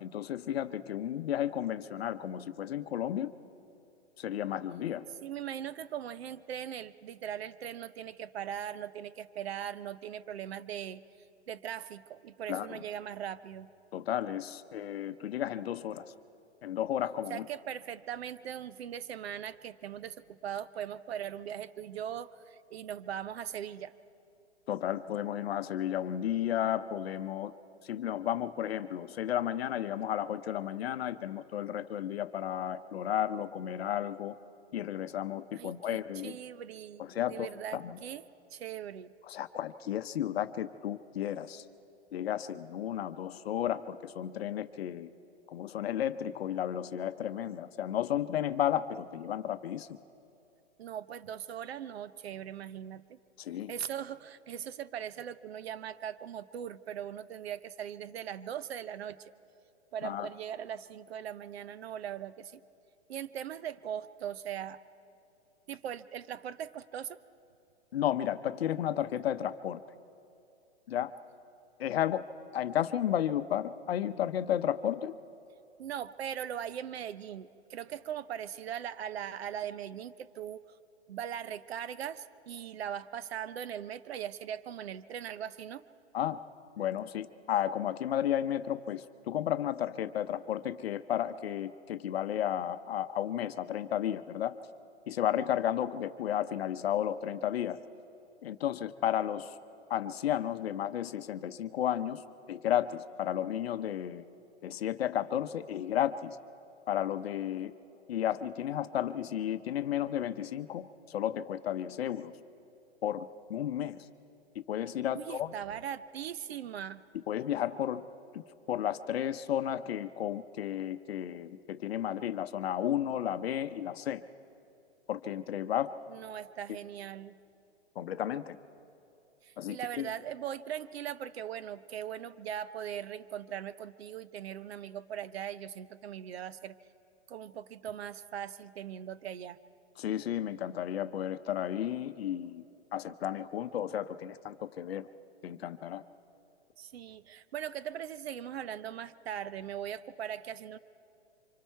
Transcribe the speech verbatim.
Entonces, fíjate que un viaje convencional, como si fuese en Colombia, sería más de un día. Sí, me imagino que como es en tren, el, literal el tren no tiene que parar, no tiene que esperar, no tiene problemas de, de tráfico y por eso claro. no llega más rápido. Total, es, eh, tú llegas en dos horas, en dos horas como O sea mucho. Que perfectamente un fin de semana que estemos desocupados podemos cuadrar un viaje tú y yo y nos vamos a Sevilla. Total, podemos irnos a Sevilla un día, podemos, simple nos vamos, por ejemplo, seis de la mañana, llegamos a las ocho de la mañana y tenemos todo el resto del día para explorarlo, comer algo y regresamos tipo nueve. Chévere, o sea, de verdad, qué chévere. O sea, cualquier ciudad que tú quieras, llegas en una o dos horas porque son trenes que, como son eléctricos y la velocidad es tremenda. O sea, no son trenes balas, pero te llevan rapidísimo. No, pues dos horas, no, chévere, imagínate. Sí. Eso, eso se parece a lo que uno llama acá como tour, pero uno tendría que salir desde las doce de la noche para ah. poder llegar a las cinco de la mañana. No, la verdad que sí. Y en temas de costo, o sea, tipo, ¿el, el transporte es costoso? No, mira, tú adquieres una tarjeta de transporte, ¿ya? Es algo, en caso en Valledupar, ¿hay tarjeta de transporte? No, pero lo hay en Medellín. Creo que es como parecido a la, a la, a la de Medellín, que tú la recargas y la vas pasando en el metro. Allá sería como en el tren, algo así, ¿no? Ah, bueno, sí. Ah, como aquí en Madrid hay metro, pues tú compras una tarjeta de transporte que, es para, que, que equivale a, a, a un mes, a treinta días, ¿verdad? Y se va recargando después, al finalizado los treinta días. Entonces, para los ancianos de más de sesenta y cinco años es gratis. Para los niños de, de siete a catorce es gratis. Para los de y, y tienes hasta y si tienes menos de veinticinco solo te cuesta diez euros por un mes y puedes ir a Uy, todo, está baratísima y puedes viajar por por las tres zonas que, que, que, que tiene Madrid, la zona uno, la B y la C, porque entre va no está sí, genial completamente. Así y la que, verdad voy tranquila porque bueno, qué bueno ya poder reencontrarme contigo y tener un amigo por allá y yo siento que mi vida va a ser como un poquito más fácil teniéndote allá. Sí, sí, me encantaría poder estar ahí y hacer planes juntos, o sea, tú tienes tanto que ver, te encantará. Sí, bueno, ¿qué te parece si seguimos hablando más tarde? Me voy a ocupar aquí haciendo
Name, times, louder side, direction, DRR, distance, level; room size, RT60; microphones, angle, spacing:
voice 1, 0.0-3.3 4.2-5.0 12.5-12.8 13.9-16.1 16.6-17.4 24.7-27.5 27.8-34.4 34.7-36.4 37.0-38.0 39.2-41.7 42.1-45.1 45.5-50.0 53.4-53.7 60.0-60.3 67.9-69.8 70.9-71.1 71.8-72.3 72.5-75.1 86.1-86.4 86.8-94.6 95.1-97.8 98.4-99.5 99.9-102.2 102.5-104.2 104.6-106.4 106.9-107.7 108.1-112.3 113.0-114.1 114.5-115.5 117.3-118.1 118.3-118.4 118.7-124.2 125.1-125.9 126.7-126.8 128.0-128.6 129.6-130.1 140.0-142.6 142.9-145.1 145.4-146.0, left 10 dB, 65° left, 12 dB, 0.8 m, -33 dB
voice 2, 5.2-11.0 11.5-13.7 17.3-23.9 35.5-38.2 38.5-39.1 50.8-53.2 53.7-59.3 59.9-62.6 63.1-64.8 65.7-67.2 75.8-80.8 81.1-85.8 115.1-117.0 126.1-127.4 129.4-136.8 137.3-139.6 146.8-150.8, right 9 dB, 65° right, 15 dB, 0.8 m, -40 dB
25.5 x 24.5 x 4.6 m, 2.7 s
hypercardioid pair, 135°, 33 cm